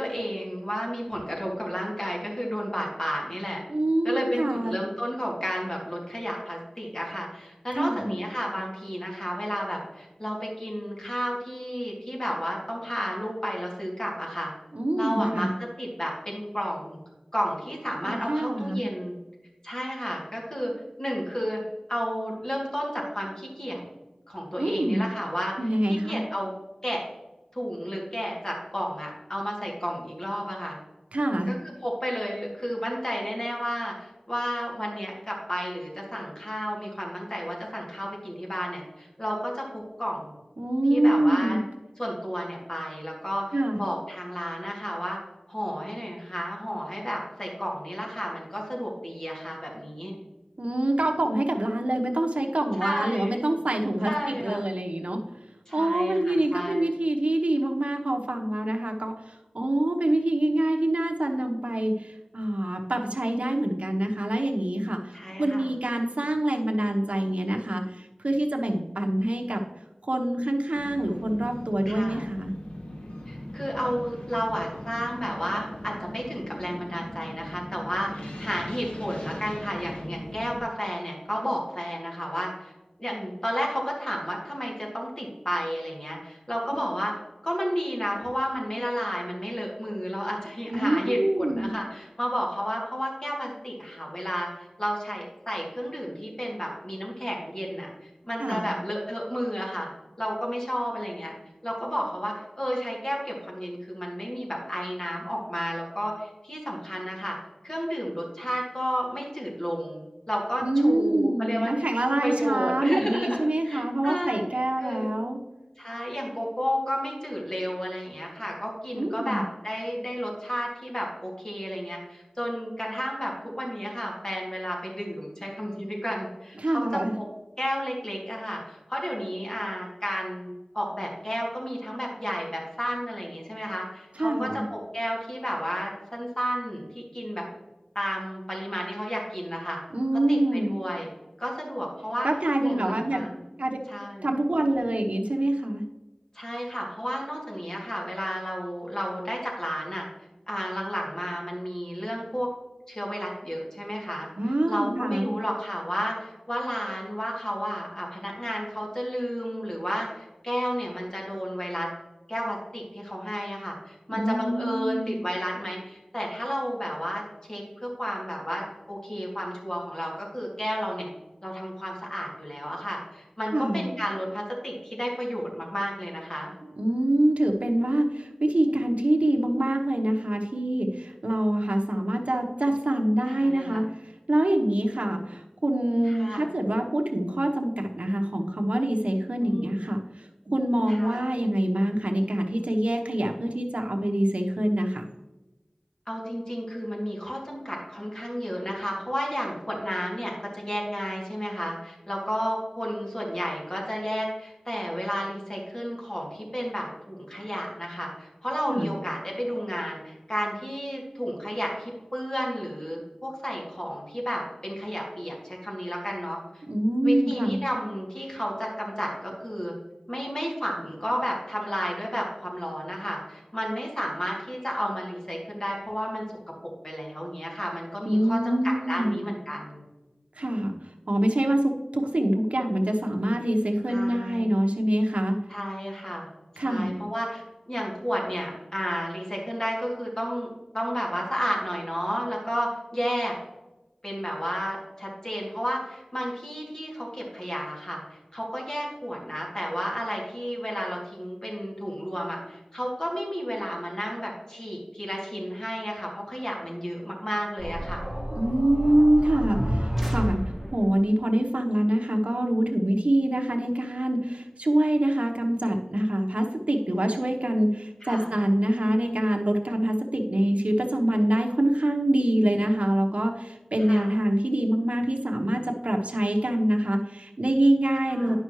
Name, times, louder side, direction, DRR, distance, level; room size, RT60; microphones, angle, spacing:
voice 1, 0.0-3.6 4.0-14.5 15.0-17.0 17.3-19.2 19.6-20.7 21.0-21.6 21.9-23.8 24.3-26.5 26.8-27.0 27.5-30.8 31.5-40.4 40.9-41.6 42.0-45.2 45.5-50.1 52.8-53.4 54.0-54.7 55.7-56.9 65.1-65.7 71.9-72.3 73.3-82.7 83.0-87.1 87.4-99.9 100.2-101.3 101.6-107.4 107.6-114.4 114.8-115.1 115.8-126.9 127.2-127.3 127.6-130.5 130.7-137.5 137.9-139.8 140.3-141.1 141.4-142.3 142.6-143.4 143.9-144.3 146.3-150.1 150.5-152.5 152.9-154.3 154.7-161.9 162.3-167.2 167.5-171.1 171.4-176.5 183.3-183.8 186.0-186.5 189.4-189.8 190.9-191.2 196.1-216.4 217.0-219.7 220.1-226.2 226.8-229.9 233.9-234.5 235.5-236.3 236.5-243.3 244.0-258.1 268.0-268.3 273.8-274.1 278.1-278.4, equal, 30° left, -2 dB, 2.5 m, -32 dB
voice 2, 3.7-4.8 7.7-8.1 14.7-15.5 18.0-18.8 24.6-25.1 25.6-26.2 31.1-31.5 40.6-41.6 43.5-43.8 50.6-55.2 55.7-69.6 70.0-72.5 90.7-91.7 98.4-98.7 110.6-115.4 118.9-119.5 126.6-127.2 134.2-134.6 139.9-140.7 142.2-143.3 143.6-143.8 144.2-145.8 154.4-155.3 164.1-165.2 173.5-173.8 176.8-183.9 184.3-195.0 208.7-208.9 216.7-217.6 228.1-229.3 230.4-230.7 231.1-235.4 236.6-236.9 258.3-260.4 260.7-278.4, right 1 dB, 75° right, 3 dB, 1.0 m, -25 dB
sound 1, 70.7-80.6, left 1 dB, 65° left, 1.4 m, -39 dB
sound 2, 257.6-260.9, equal, ahead, 2.1 m, -30 dB
10.5 x 5.6 x 3.1 m, 1.1 s
wide cardioid pair, 50°, 2 cm